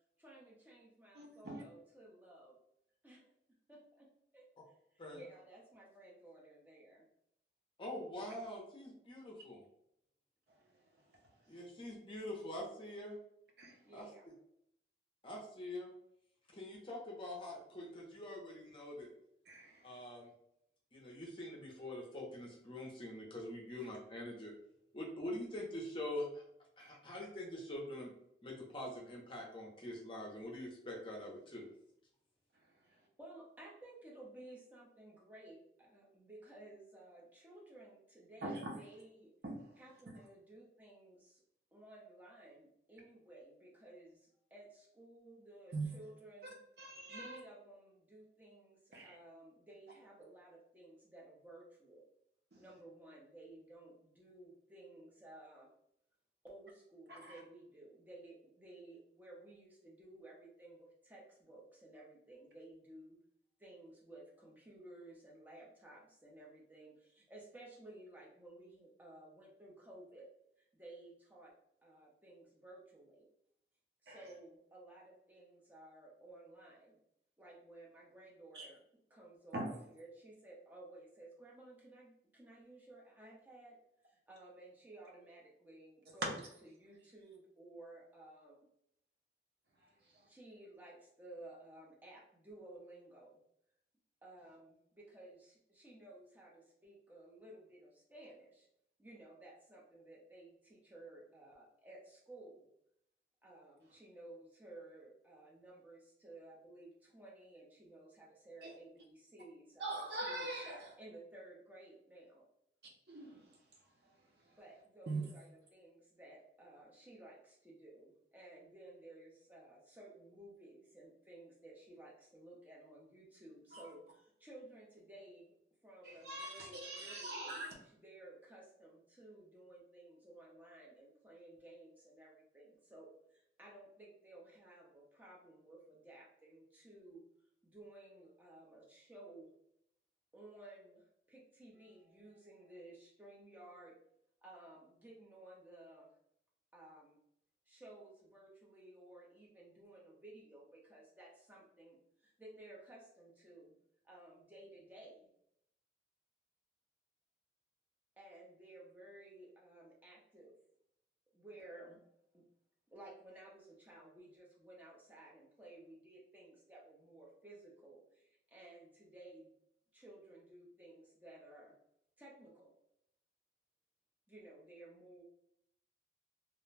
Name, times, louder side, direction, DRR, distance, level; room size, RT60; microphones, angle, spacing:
voice 1, 0.2-2.6 3.0-3.3 3.7-4.1 4.3-7.1 13.8-14.2 23.7-23.8 32.9-39.3 39.8-41.4 41.7-46.5 47.1-52.0 52.6-55.7 56.4-63.2 63.6-70.3 70.6-71.5 71.8-73.3 74.0-77.0 77.4-78.8 79.1-79.6 79.9-83.8 84.0-88.7 90.0-93.4 94.2-98.7 99.0-102.7 103.4-110.5 111.0-112.4 114.5-125.6 125.8-137.2 137.6-139.5 140.3-144.0 144.4-146.1 146.7-147.2 147.7-153.7 154.0-155.3 158.2-160.6 161.3-162.0 162.3-162.4 162.9-169.5 169.9-171.7 172.2-172.7 174.3-175.2, right 2 dB, 10° right, -4 dB, 0.6 m, -56 dB
voice 2, 1.1-1.6 13.6-13.8 19.5-19.8 26.8-27.0 38.4-38.8 39.4-39.7 45.7-45.9 46.8-47.4 48.9-49.2 52.5-52.6 57.1-57.4 74.1-74.2 78.5-78.7 79.5-79.8 86.2-86.3 108.6-108.7 109.8-110.9 113.1-113.5 115.1-115.2 123.7-123.9 126.0-127.7, right 2 dB, 65° right, 0 dB, 0.6 m, -42 dB
voice 3, 7.8-9.6 11.5-13.2 13.9-14.0 15.2-15.9 16.5-19.1 19.8-20.3 20.9-24.5 24.9-26.4 26.8-28.1 28.4-31.6, left 1 dB, 30° left, -1 dB, 0.6 m, -45 dB
2.4 x 2.2 x 3.1 m, 0.75 s
head